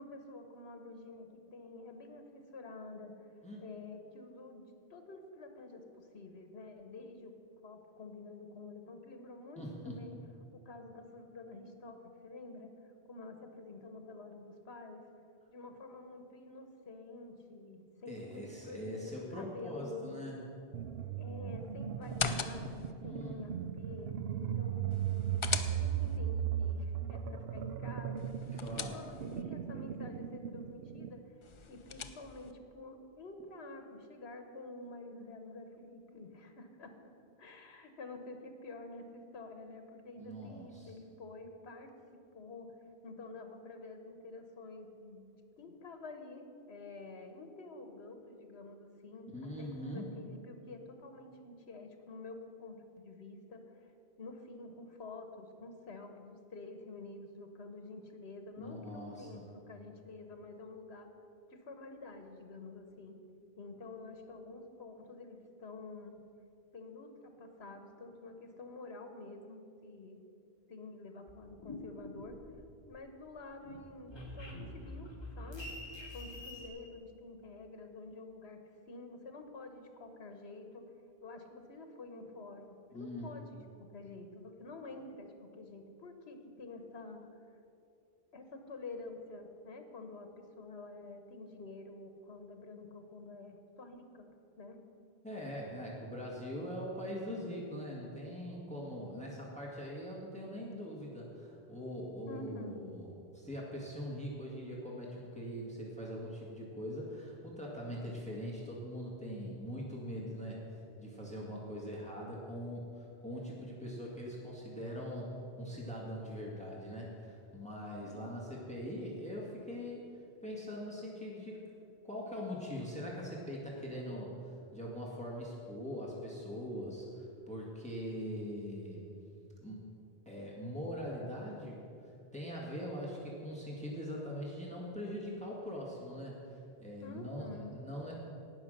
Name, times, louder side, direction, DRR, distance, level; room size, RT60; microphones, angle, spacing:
voice 1, 0.0-3.1 3.6-7.3 7.6-10.2 10.5-15.0 15.5-20.1 21.2-28.3 28.7-31.2 31.7-36.9 37.4-41.9 42.3-42.7 43.0-49.3 49.6-53.9 54.2-61.1 61.5-63.2 63.6-66.1 66.7-70.2 70.7-72.4 72.9-75.7 76.1-78.6 78.9-80.8 81.2-83.6 83.9-87.2 88.3-90.3 90.6-94.3 94.6-94.8 102.2-102.8 118.1-118.3 137.0-137.8, left 3 dB, 80° left, 6 dB, 1.4 m, -49 dB
voice 2, 9.6-10.0 18.1-20.4 23.1-23.4 28.5-29.0 40.2-40.9 49.3-50.1 58.6-59.4 82.9-83.3 95.2-103.1 103.3-110.6 111.0-120.0 120.4-121.6 122.0-129.1 129.6-129.8 130.3-131.8 132.3-138.1, equal, 5° left, -3 dB, 1.9 m, -42 dB
sound 1, 20.7-31.2, right 9 dB, 70° right, 0.8 m, -37 dB
sound 2, 22.0-22.9 24.9-26.2 28.2-29.4 31.4-32.5, left 5 dB, 40° left, 0.4 m, -39 dB
sound 3, 71.3-73.0 73.3-76.7, left 1 dB, 25° left, 2.0 m, -46 dB
18.0 x 6.0 x 6.6 m, 2.6 s
omnidirectional pair, 1.1 m